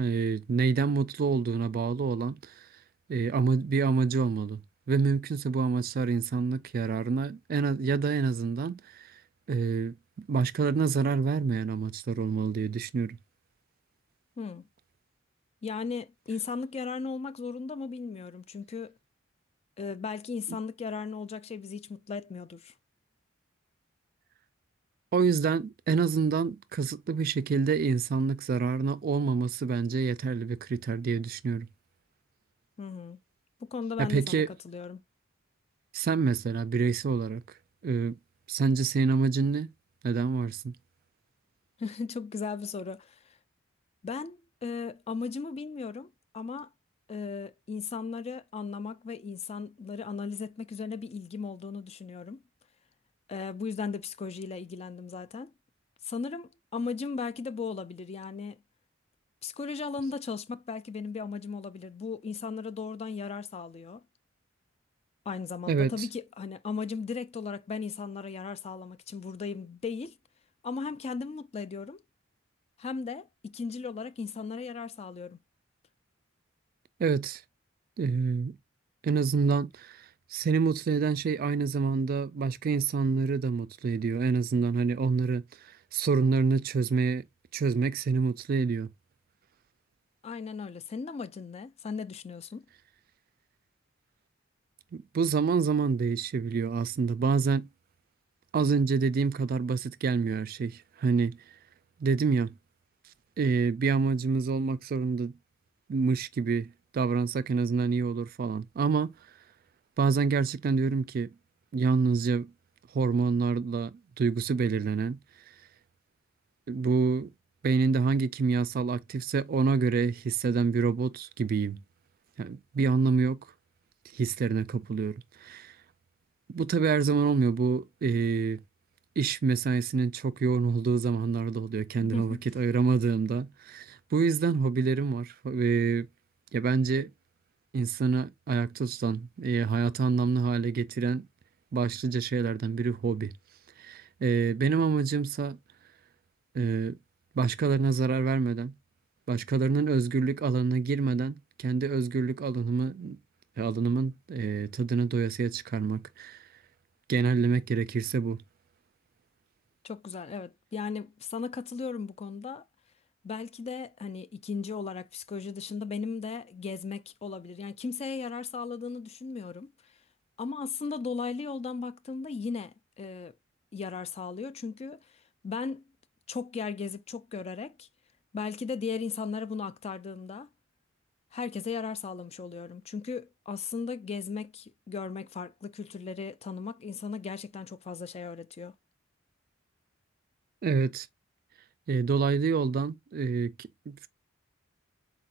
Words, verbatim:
Eee, neyden mutlu olduğuna bağlı olan eee, ama bir amacı olmalı. Ve mümkünse bu amaçlar insanlık yararına en az, ya da en azından eee, başkalarına zarar vermeyen amaçlar olmalı diye düşünüyorum. Hı. Yani insanlık yararına olmak zorunda mı bilmiyorum. Çünkü e, belki insanlık yararına olacak şey bizi hiç mutlu etmiyordur. O yüzden en azından kasıtlı bir şekilde insanlık zararına olmaması bence yeterli bir kriter diye düşünüyorum. Hı hı. Bu konuda Ya ben de sana peki katılıyorum. sen mesela bireysel olarak eee, sence senin amacın ne? Neden varsın? Çok güzel bir soru. Ben e, amacımı bilmiyorum ama e, insanları anlamak ve insanları analiz etmek üzerine bir ilgim olduğunu düşünüyorum. E, bu yüzden de psikolojiyle ilgilendim zaten. Sanırım amacım belki de bu olabilir. Yani psikoloji alanında çalışmak belki benim bir amacım olabilir. Bu insanlara doğrudan yarar sağlıyor. Aynı zamanda tabii Evet. ki hani amacım direkt olarak ben insanlara yarar sağlamak için buradayım değil. Ama hem kendimi mutlu ediyorum hem de ikincil olarak insanlara yarar sağlıyorum. Evet. Eee, En azından seni mutlu eden şey aynı zamanda başka insanları da mutlu ediyor. En azından hani onların sorunlarını çözmeye çözmek seni mutlu ediyor. Aynen öyle. Senin amacın ne? Sen ne düşünüyorsun? Bu zaman zaman değişebiliyor aslında. Bazen az önce dediğim kadar basit gelmiyor her şey. Hani dedim ya, eee, bir amacımız olmak zorundamış gibi davransak en azından iyi olur falan. Ama bazen gerçekten diyorum ki yalnızca hormonlarla duygusu belirlenen, bu beyninde hangi kimyasal aktifse ona göre hisseden bir robot gibiyim. Yani bir anlamı yok. Hislerine kapılıyorum. Bu tabii her zaman olmuyor. Bu eee, iş mesaisinin çok yoğun olduğu zamanlarda oluyor. Kendime vakit ayıramadığımda. Bu yüzden hobilerim var. Eee, ya bence insanı ayakta tutan, eee, hayatı anlamlı hale getiren başlıca şeylerden biri hobi. Eee, benim amacımsa eee, başkalarına zarar vermeden, başkalarının özgürlük alanına girmeden kendi özgürlük alanımı alanımın eee, tadını doyasıya çıkarmak. Genellemek gerekirse bu. Çok güzel, evet. Yani sana katılıyorum bu konuda. Belki de hani ikinci olarak psikoloji dışında benim de gezmek olabilir. Yani kimseye yarar sağladığını düşünmüyorum. Ama aslında dolaylı yoldan baktığımda yine e, yarar sağlıyor. Çünkü ben çok yer gezip çok görerek belki de diğer insanlara bunu aktardığımda herkese yarar sağlamış oluyorum. Çünkü aslında gezmek, görmek, farklı kültürleri tanımak insana gerçekten çok fazla şey öğretiyor. Evet, e, dolaylı yoldan e, ki-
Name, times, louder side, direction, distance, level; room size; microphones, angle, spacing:
voice 1, 0.0-2.4 3.1-4.6 4.9-9.1 9.5-13.2 25.1-31.7 34.0-34.5 35.9-37.4 37.8-38.2 38.5-39.7 40.0-40.8 65.7-66.1 77.0-77.4 78.0-78.6 79.0-80.0 80.3-85.4 85.9-87.3 87.5-88.9 94.9-97.7 98.5-101.4 102.0-102.5 103.4-105.3 105.9-109.1 110.0-111.3 111.7-112.5 112.9-115.2 116.7-117.3 117.6-121.8 122.4-123.4 124.1-125.7 126.5-128.6 129.2-136.1 136.5-137.1 137.7-141.3 141.7-143.3 143.8-145.6 146.5-147.0 147.3-148.7 149.3-153.2 153.6-156.4 157.1-158.4 190.6-191.1 191.9-194.1, right 5 dB, 50° right, 0.3 m, -27 dB
voice 2, 14.4-14.7 15.6-18.9 19.8-22.7 32.8-33.2 33.6-35.0 41.8-43.2 44.0-46.7 47.1-52.4 53.3-55.5 56.0-58.6 59.4-64.0 65.3-70.2 70.6-72.0 72.8-75.4 90.2-92.7 132.0-132.4 159.8-162.6 163.2-169.7 170.4-173.3 173.7-175.0 175.4-175.9 176.3-177.9 178.3-180.5 181.3-188.7, left 5 dB, 30° left, 0.3 m, -36 dB
4.2 x 4.0 x 2.4 m
head